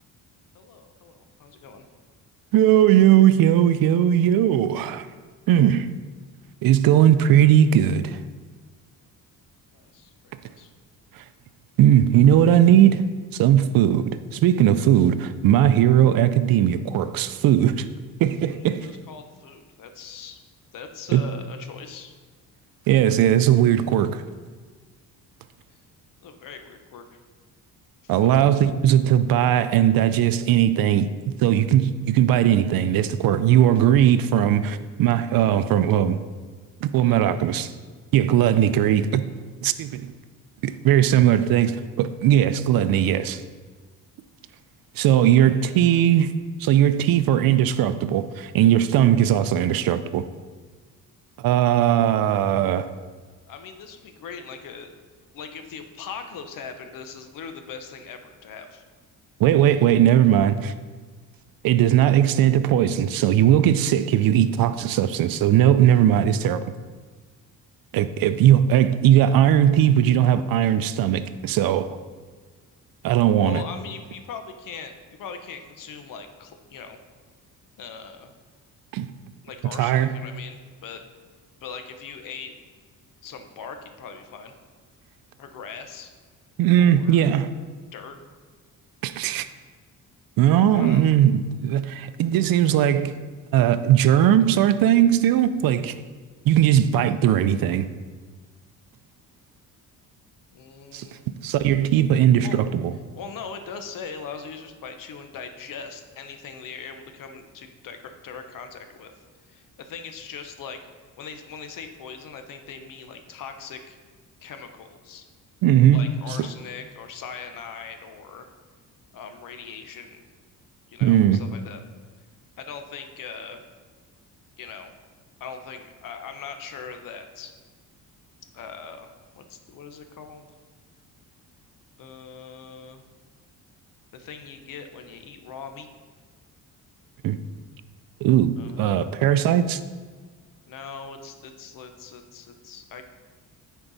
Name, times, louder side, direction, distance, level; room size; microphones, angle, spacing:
voice 1, 0.5-1.9 9.7-10.7 18.4-20.4 20.7-22.1 26.2-27.2 28.0-28.6 37.0-37.7 45.3-46.0 53.5-54.9 55.3-58.8 73.4-77.0 77.8-78.3 79.4-81.0 81.6-82.5 83.2-84.5 85.4-86.1 86.8-87.2 87.9-88.2 90.7-91.0 100.5-101.2 102.4-102.6 103.2-109.1 109.5-110.8 111.2-114.0 114.4-115.3 115.9-118.5 119.1-120.2 120.9-121.8 122.6-123.6 124.6-124.9 125.4-127.5 128.5-130.5 132.0-133.0 134.1-135.9 138.6-139.3 140.7-143.0, left 6 dB, 60° left, 0.9 m, -40 dB
voice 2, 2.5-5.1 5.5-5.9 6.6-8.2 11.2-11.3 11.8-13.0 13.3-17.9 18.2-18.9 21.1-21.3 22.9-24.2 28.1-31.1 31.4-36.2 36.8-37.7 38.1-39.3 39.6-40.1 40.6-43.4 45.0-46.3 46.6-50.2 51.4-52.9 59.4-60.7 61.6-66.6 67.9-71.9 73.0-73.6 78.9-79.1 79.8-80.1 86.6-87.5 89.0-89.5 90.4-93.1 93.5-96.0 96.4-97.9 100.9-101.1 101.4-102.9 115.6-116.1 121.0-121.4 137.2-137.4 138.2-139.8, right 11 dB, 70° right, 0.5 m, -18 dB
9.6 x 4.6 x 4.0 m
cardioid pair, 110°, 36 cm